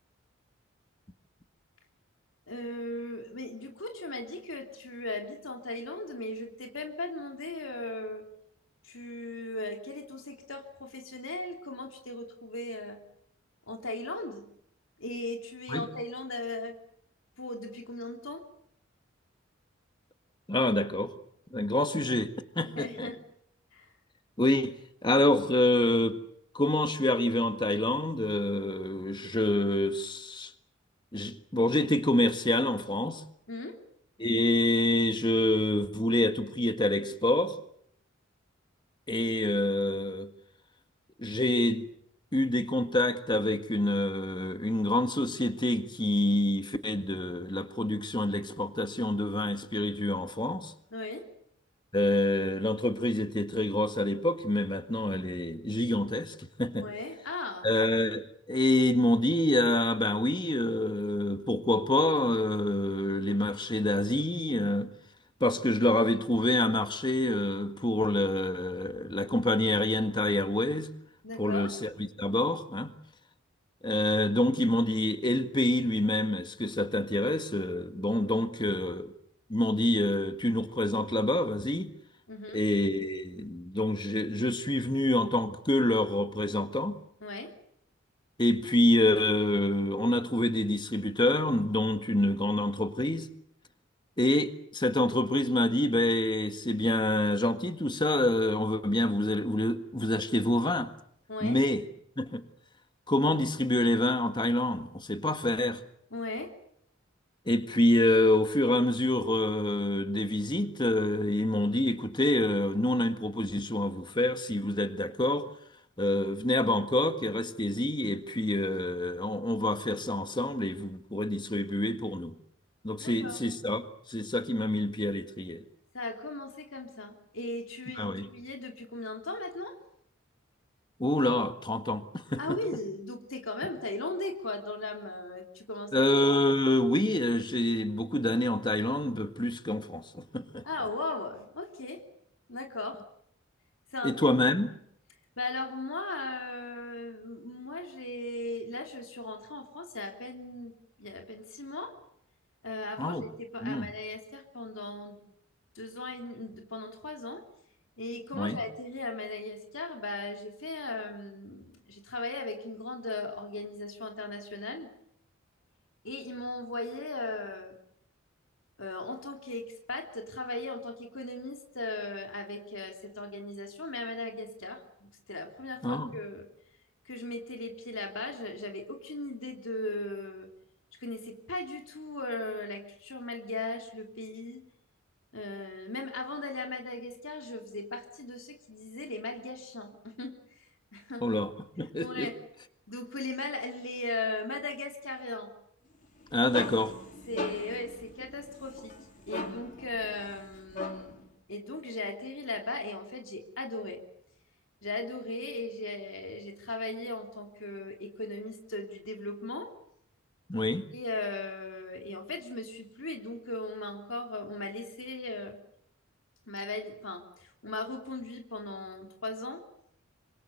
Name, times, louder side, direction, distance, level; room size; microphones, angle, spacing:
voice 1, 2.5-8.3 8.8-13.0 13.7-14.4 15.0-16.8 17.4-18.4 22.7-23.2 23.7-23.9 33.5-33.8 50.9-51.2 56.8-57.7 71.2-71.7 82.3-82.6 87.2-87.6 101.3-101.6 106.1-106.5 123.0-123.4 125.9-129.8 132.4-136.1 140.6-142.0 142.5-143.0 143.9-144.4 145.4-150.7 151.0-152.0 152.6-155.2 155.7-157.5 158.0-164.9 166.0-167.8 168.8-176.5 177.0-180.5 181.0-184.6 185.3-190.4 190.9-191.3 192.0-192.4 192.9-195.5 197.3-198.9 199.3-201.2 201.5-204.0 204.8-209.7 210.9-215.6 216.5-219.6, left 2 dB, 80° left, 3.0 m, -37 dB
voice 2, 20.5-21.1 21.5-23.1 24.4-24.8 25.0-26.2 26.5-30.5 31.1-33.2 34.2-37.6 39.1-40.3 41.2-41.9 42.3-50.7 51.9-56.9 57.6-64.9 65.4-70.9 71.4-71.9 72.2-72.9 73.8-79.1 79.5-81.9 82.5-87.0 88.4-93.3 94.2-100.9 101.4-101.8 102.2-102.4 103.1-105.8 107.5-115.5 116.0-122.3 122.8-125.6 128.0-128.3 131.0-132.6 135.9-140.6 144.0-144.7 153.0-153.2 153.6-153.9 158.3-158.6 175.8-176.1 191.2-191.5 191.8-192.3 196.3-196.9 210.5-210.9, left 1 dB, 25° left, 1.7 m, -27 dB
Rotating Metal Fan, 196.0-201.3, left 3 dB, 40° left, 3.0 m, -40 dB
26.5 x 25.5 x 6.6 m
head